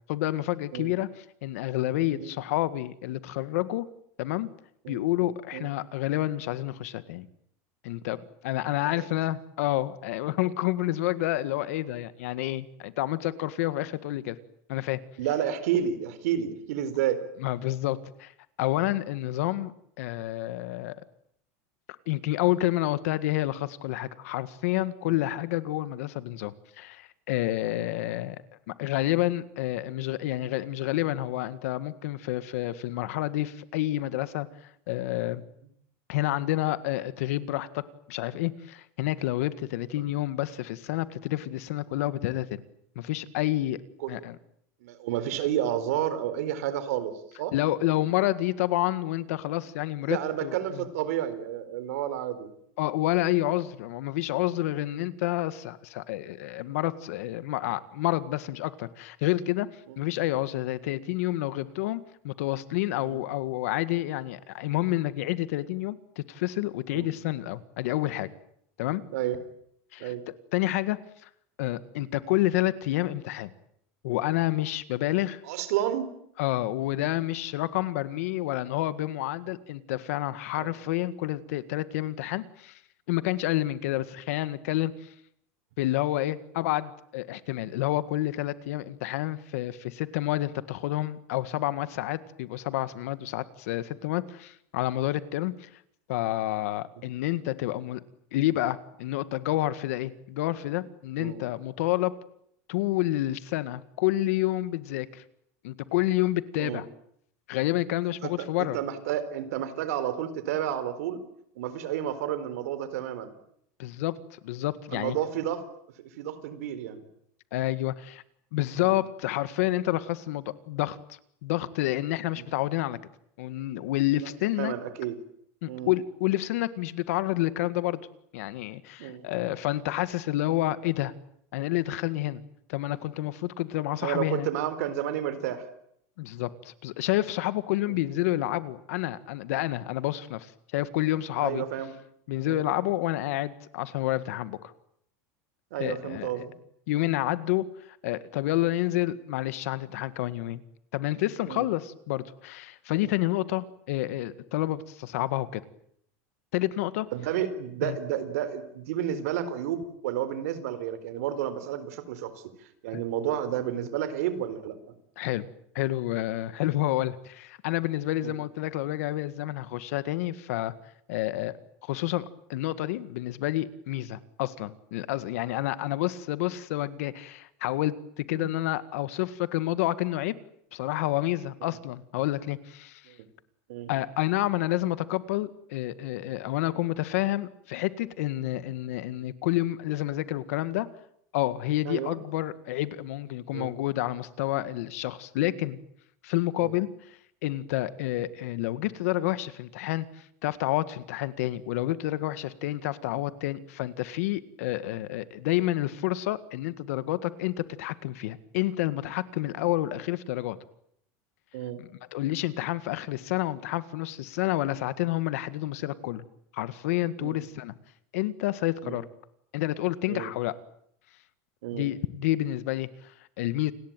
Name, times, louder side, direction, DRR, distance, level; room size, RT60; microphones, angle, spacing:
voice 1, 0.1-1.1 1.4-3.8 4.2-4.5 4.9-7.3 7.8-14.4 14.7-15.0 17.4-18.3 18.6-19.7 20.0-20.9 22.1-28.3 28.7-34.5 34.9-35.4 36.1-37.8 38.1-42.6 42.9-43.8 44.1-44.3 47.5-50.8 52.8-68.3 68.8-69.0 69.9-70.1 70.5-71.3 71.6-73.5 74.0-75.4 76.4-82.8 83.1-85.1 85.8-95.7 96.1-98.0 98.3-102.1 102.7-105.2 105.6-106.8 107.5-108.8 113.8-115.1 117.5-118.2 118.5-121.0 121.4-123.0 123.4-124.7 125.6-128.0 128.3-131.1 131.5-132.4 132.7-134.5 136.2-141.6 142.3-144.7 145.8-146.4 146.9-147.6 148.0-150.6 150.9-155.6 156.5-157.1 157.8-158.0 162.9-163.0 165.2-165.4 165.7-170.7 171.1-180.3 180.7-183.0 183.9-190.9 191.3-195.8 196.2-196.9 197.4-200.1 200.4-210.6 211.8-216.3 216.5-217.7 218.1-219.0 219.5-220.5 221.7-223.7, left 16 dB, 70° left, 14 dB, 1.8 m, -29 dB
voice 2, 2.0-2.3 4.8-5.0 5.5-5.7 8.9-9.1 15.2-17.2 25.0-25.2 44.0-44.2 44.8-47.5 50.0-52.5 59.9-60.0 63.0-63.2 66.9-67.1 69.1-69.4 70.0-70.2 75.4-76.1 80.6-80.8 101.2-101.4 106.6-106.8 108.2-111.2 111.6-113.3 114.9-115.6 116.0-117.0 118.8-118.9 122.4-122.5 124.1-124.3 124.6-125.2 125.6-125.9 129.0-129.3 134.0-135.6 137.9-138.0 141.4-141.9 142.4-142.6 145.7-146.5 151.5-151.7 153.0-153.1 157.1-164.8 168.2-168.3 178.3-178.5 183.0-183.2 183.7-183.9 191.8-192.2 193.5-193.7 196.6-196.7 211.5-211.8 217.2-217.4 218.8-219.0 220.1-220.3 221.6-221.9, right 10 dB, 80° right, 13 dB, 4.3 m, -31 dB
29.0 x 20.0 x 9.2 m, 0.71 s
supercardioid pair, 180°, 8 cm